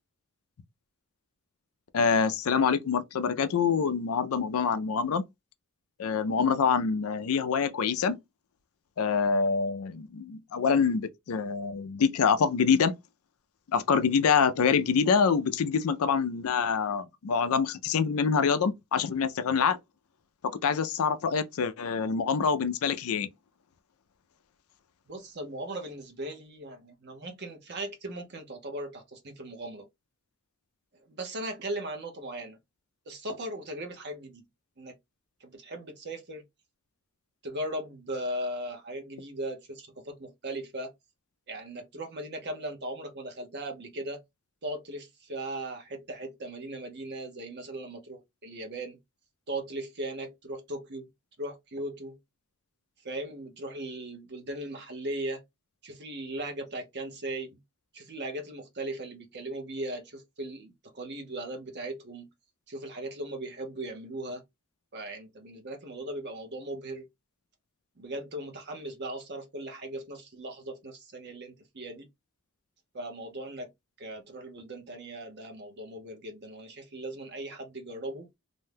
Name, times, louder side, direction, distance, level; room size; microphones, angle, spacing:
voice 1, 1.9-5.2 6.0-8.2 9.0-12.9 13.7-19.8 20.6-23.3, left 6 dB, 75° left, 0.4 m, -26 dB
voice 2, 25.1-29.9 30.9-32.6 33.1-34.4 34.8-35.0 35.4-36.5 37.4-40.9 41.5-44.2 44.6-49.0 49.5-51.1 51.4-52.2 53.0-55.4 55.8-57.6 57.9-62.3 62.7-64.4 64.9-67.1 68.0-72.1 72.9-73.7 74.0-78.3, right 1 dB, 50° right, 0.8 m, -38 dB
2.6 x 2.2 x 3.2 m
head